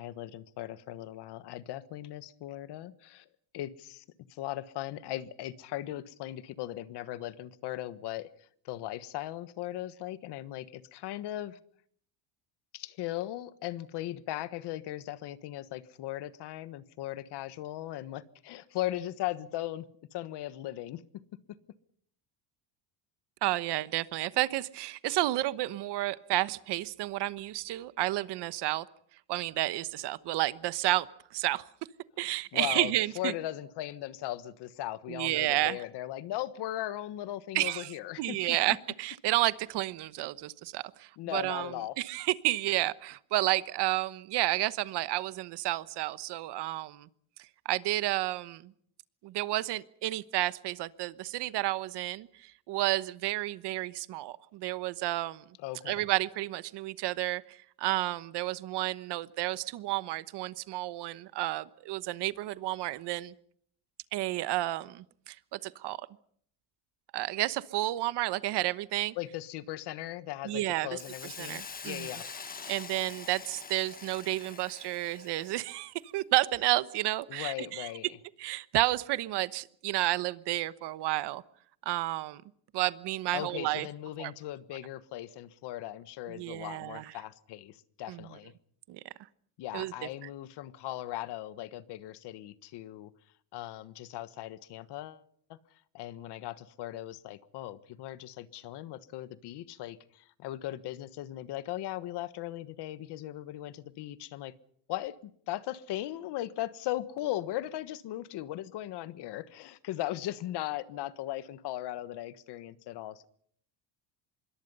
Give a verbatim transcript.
I lived in Florida for a little while. I definitely miss Florida. It's it's a lot of fun. I've it's hard to explain to people that have never lived in Florida what the lifestyle in Florida is like, and I'm like, it's kind of chill and laid back. I feel like there's definitely a thing as, like, Florida time and Florida casual, and, like, Florida just has its own its own way of living. Oh, yeah, definitely. I feel like it's it's a little bit more fast paced than what I'm used to. I lived in the South. Well, I mean, that is the South, but, like, the South South. Well, And Florida doesn't claim themselves as the South. We all know that Yeah. they're they're like, "Nope, we're our own little thing over here." Yeah. They don't like to claim themselves as the South. No, But, not at um all. yeah. But, like, um, yeah, I guess I'm like I was in the South South, so, um, I did, um there wasn't any fast pace, like, the the city that I was in was very, very small. There was, um Okay. everybody pretty much knew each other. Um, there was one no, there was two Walmarts, one small one, uh, it was a neighborhood Walmart and then a, um, what's it called? Uh, I guess a full Walmart, like, it had everything. Like the supercenter that has, like, the Yeah, the clothes and everything? supercenter. Yeah, yeah. Mhm. And then that's there's no Dave and Buster's, there's nothing else, you know? Right, right. That was pretty much you know, I lived there for a while. Um, well, I mean, my whole Okay, so life then before I moving moved to a to Florida. bigger place in Florida, I'm sure is a lot more Yeah. fast paced, Mhm. definitely. Yeah. It Yeah, was I different. moved from Colorado, like a bigger city, to, um, just outside of Tampa, and when I got to Florida, it was like, "Whoa, people are just, like, chilling, let's go to the beach." Like, I would go to businesses and they'd be like, "Oh, yeah, we left early today because everybody went to the beach." And I'm like, "What? That's a thing? Like, that's so cool. Where did I just move to? What is going on here?" 'Cause that was just not not the life in Colorado that I experienced at all, s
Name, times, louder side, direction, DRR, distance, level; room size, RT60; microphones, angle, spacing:
voice 1, 0.0-3.2 3.5-4.0 4.3-8.3 8.6-11.6 12.7-19.9 20.1-21.0 32.5-38.8 41.2-42.0 55.6-56.0 69.1-72.3 77.3-78.1 83.3-88.5 89.6-93.1 93.5-95.2 95.5-95.6 95.9-104.5 104.9-113.2, left 14 dB, 60° left, 15 dB, 1.4 m, -38 dB
voice 2, 23.4-28.8 29.3-31.1 31.3-31.6 32.2-33.3 35.1-35.8 37.5-47.1 47.6-48.7 49.2-55.4 55.9-63.3 64.1-66.0 67.1-69.1 70.4-71.0 71.4-72.1 72.7-77.9 78.4-81.4 81.8-82.4 82.7-83.9 84.2-84.3 86.3-87.1 88.1-88.3 88.9-89.0 89.7-89.9 90.2-90.3, right 17 dB, 65° right, 15 dB, 1.2 m, -31 dB
Hiss, 71.0-75.7, left 5 dB, 20° left, 1.3 m, -45 dB
26.0 x 22.5 x 5.5 m, 0.63 s
cardioid pair, 150°, 45 cm